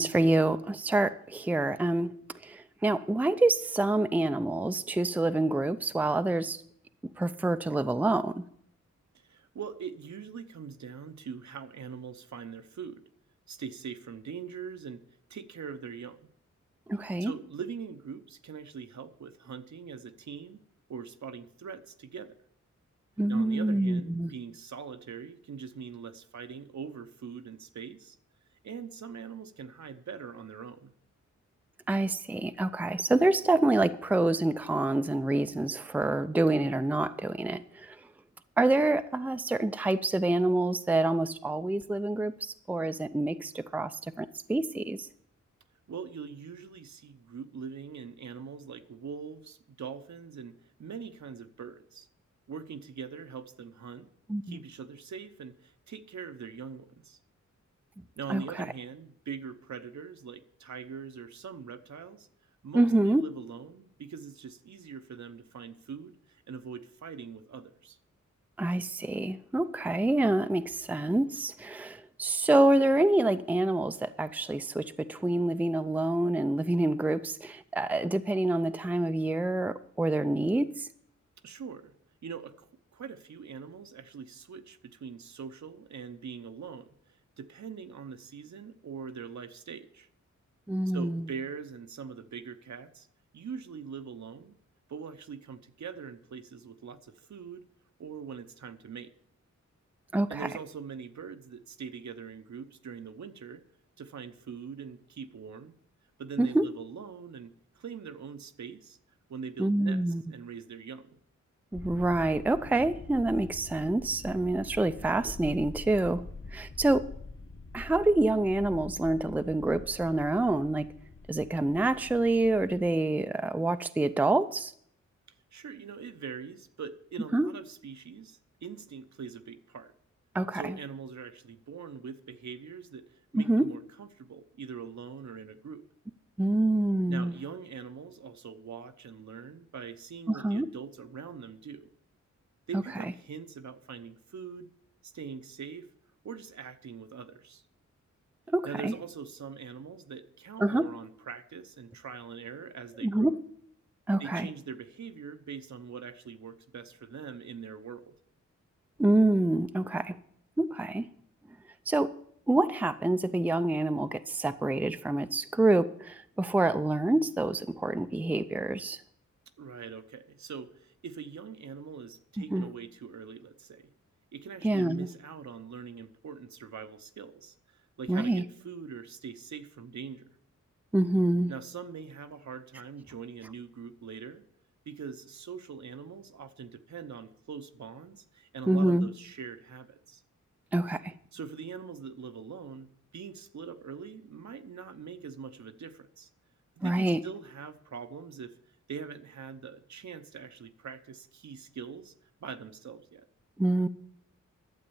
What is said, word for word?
for you. I'll start here. Um, now, why do some animals choose to live in groups while others prefer to live alone? Well, it usually comes down to how animals find their food, stay safe from dangers, and take care of their young. Okay. So, living in groups can actually help with hunting as a team or spotting threats together. Now, on the other hand, Mm, being solitary can just mean less fighting over food and space, and some animals can hide better on their own. I see. Okay. So there's definitely like pros and cons and reasons for doing it or not doing it. Are there uh, certain types of animals that almost always live in groups, or is it mixed across different species? Well, you'll usually see group living in animals like wolves, dolphins, and many kinds of birds. Working together helps them hunt, keep Mhm. each other safe, and take care of their young ones. Now, on the other Okay. hand, bigger predators like tigers or some reptiles mostly Hmm. live alone because it's just easier for them to find food and avoid fighting with others. I see. Okay. Yeah, that makes sense. So, are there any like animals that actually switch between living alone and living in groups, uh, depending on the time of year or their needs? Sure, you know, a, qu- quite a few animals actually switch between social and being alone, depending on the season or their life stage. So, Mm, bears and some of the bigger cats usually live alone, but will actually come together in places with lots of food or when it's time to mate. And there's okay. also many birds that stay together in groups during the winter to find food and keep warm, but then they live Hmm. alone and claim their own space when they build nests and raise their young. Right. Okay. Yeah, that makes sense. I mean, that's really fascinating too. So, how do young animals learn to live in groups or on their own? Like, does it come naturally or do they uh, watch the adults? Sure, you know, it varies, but in a lot Mhm. of species, instinct plays a big part. So Okay. animals are actually born with behaviors that make them more Hmm. comfortable, either alone or in a group. Now, Mm. young animals also watch and learn by seeing what the Uh-huh. adults around them do. They pick up Okay. hints about finding food, staying safe, or just acting with others. Now, there's Okay. also some animals that count Uh-huh. more on practice and trial and error as they grow. Mhm. They Okay. change their behavior based on what actually works best for them in their world. Mm. Okay. Okay. So, what happens if a young animal gets separated from its group before it learns those important behaviors? Right, okay. So if a young animal is taken Mhm. away too early, let's say, it can actually Yeah, miss out on learning important survival skills, like how to get right. food or stay safe from danger. Now, Mhm. some may have a hard time joining a new group later because social animals often depend on close bonds and a lot of those Mhm. shared habits. Okay. So, for the animals that live alone, being split up early might not make as much of a difference. But they can Right. still have problems if they haven't had the chance to actually practice key skills by themselves yet. Mm.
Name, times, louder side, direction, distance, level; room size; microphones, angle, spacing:
voice 1, 0.0-2.1 2.4-6.6 7.0-8.4 16.9-17.3 23.2-24.3 31.9-38.0 38.6-45.1 54.3-54.6 58.3-58.6 62.7-63.2 68.6-80.9 90.7-91.3 100.1-100.5 106.4-106.6 109.6-110.2 111.7-116.2 116.5-117.0 117.7-120.9 121.3-124.7 127.3-127.5 130.3-130.7 133.3-133.7 136.4-137.4 140.3-140.7 148.5-148.9 150.6-150.9 153.0-153.4 154.1-154.5 159.0-160.2 160.6-161.1 161.9-162.1 162.5-169.0 172.5-172.7 174.6-175.1 178.1-178.4 180.9-181.5 188.7-189.1 190.7-191.1 196.8-197.2 203.6-203.9, right 2 dB, 5° right, 0.5 m, -27 dB
voice 2, 9.1-13.0 13.5-15.0 15.3-16.2 17.2-20.6 20.9-22.4 23.3-28.2 28.6-30.9 45.9-52.1 52.5-54.1 54.4-57.2 58.2-62.3 62.6-68.0 81.4-81.9 82.2-90.1 90.9-93.1 93.3-94.5 94.9-97.6 98.0-99.1 100.3-103.6 104.0-105.7 106.2-109.0 109.3-111.2 125.5-129.9 130.5-135.8 137.1-141.9 142.7-144.7 145.0-145.9 146.2-147.6 148.6-153.3 154.2-158.1 169.6-173.9 174.3-180.3 181.5-184.4 184.9-190.2 191.3-196.3 196.8-198.6 198.9-202.1 202.4-203.2, right 6 dB, 65° right, 0.9 m, -43 dB
sound 1, 111.7-122.9, left 3 dB, 40° left, 1.3 m, -45 dB
12.0 x 7.9 x 7.1 m
wide cardioid pair, 110°, 30 cm